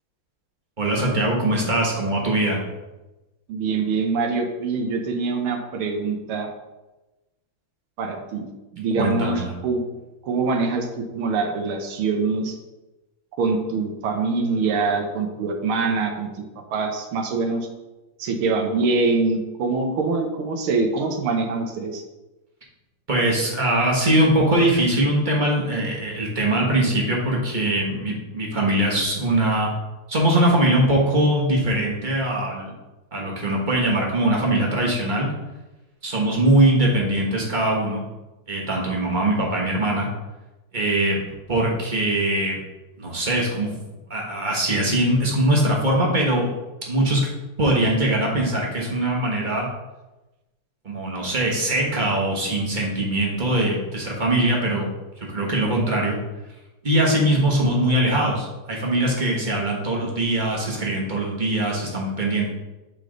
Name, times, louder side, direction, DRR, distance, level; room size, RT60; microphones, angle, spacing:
voice 1, 0.8-2.6 8.9-9.5 23.1-29.7 30.1-32.7 33.1-35.3 36.0-38.0 38.5-40.1 40.7-41.2 41.5-42.6 43.0-43.7 44.1-46.5 46.9-47.3 47.6-49.7 50.8-54.9 55.3-56.2 56.8-62.5, right 1 dB, 30° right, -3 dB, 1.0 m, -21 dB
voice 2, 3.5-6.5 8.0-8.5 8.7-9.8 10.2-12.6 13.4-16.5 16.7-17.7 18.2-22.0, right 4 dB, 85° right, 3 dB, 1.7 m, -24 dB
8.2 x 3.3 x 3.8 m, 1.1 s
omnidirectional pair, 2.3 m